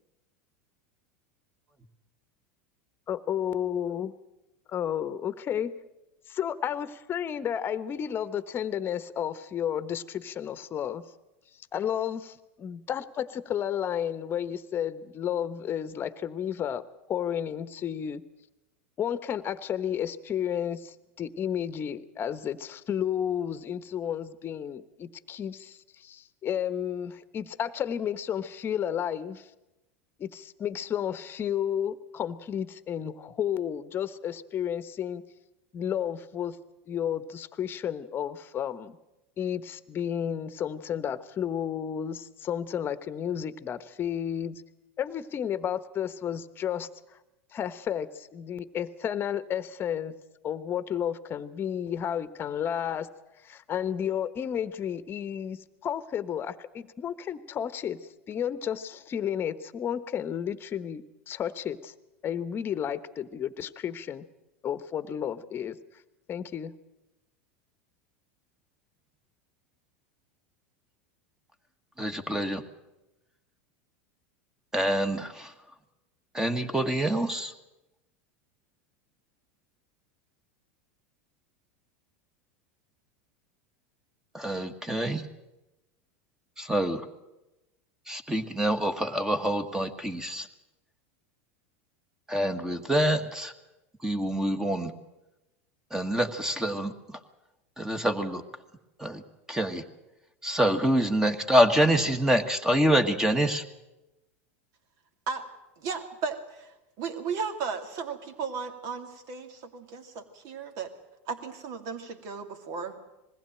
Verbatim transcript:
Uh-oh. Oh, okay. So I was saying that I really love the tenderness of your description of love. I love that particular line where you said love is like a river pouring into you. One can actually experience the imagery as it flows into one's being. It keeps, um, it actually makes one feel alive. It makes one feel complete and whole, just experiencing love with your description of um, it being something that flows, something like a music that fades. Everything about this was just perfect. The eternal essence of what love can be, how it can last, and your imagery is palpable. Ac- It, one can touch it beyond just feeling it. One can literally touch it. I really like the, your description of what love is. Thank you. Pleasure, pleasure. And anybody else? Okay. So, speak now or forever hold thy peace. And with that, we will move on. And let us let, let us have a look. Okay. So, who is next? Ah, Janice is next. Are you ready, Janice? Uh, yeah, but we, we have uh, several people on, on stage, several guests up here that I think some of them should go before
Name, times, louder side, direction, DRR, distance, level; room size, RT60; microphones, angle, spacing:
voice 1, 3.1-4.1 4.7-5.7 6.3-11.0 11.7-16.8 17.1-18.2 19.0-29.5 30.2-35.2 35.7-36.6 36.9-39.0 39.4-44.6 45.0-47.2 47.5-50.1 50.4-53.1 53.4-58.0 58.3-61.9 62.2-64.3 64.6-65.8 66.3-66.7, left 9 dB, 35° left, 14 dB, 1.1 m, -32 dB
voice 2, 72.0-72.6 74.7-75.5 76.3-77.5 84.3-85.2 86.6-87.0 88.1-90.5 92.3-93.5 94.0-94.9 95.9-97.2 97.8-98.4 99.0-99.2 99.5-99.8 100.4-103.6, right 1 dB, 10° right, 9 dB, 1.5 m, -26 dB
voice 3, 105.8-110.9 111.3-113.1, right 5 dB, 55° right, 7 dB, 2.5 m, -35 dB
21.0 x 15.5 x 8.9 m, 0.98 s
hypercardioid pair, 110°, 7 cm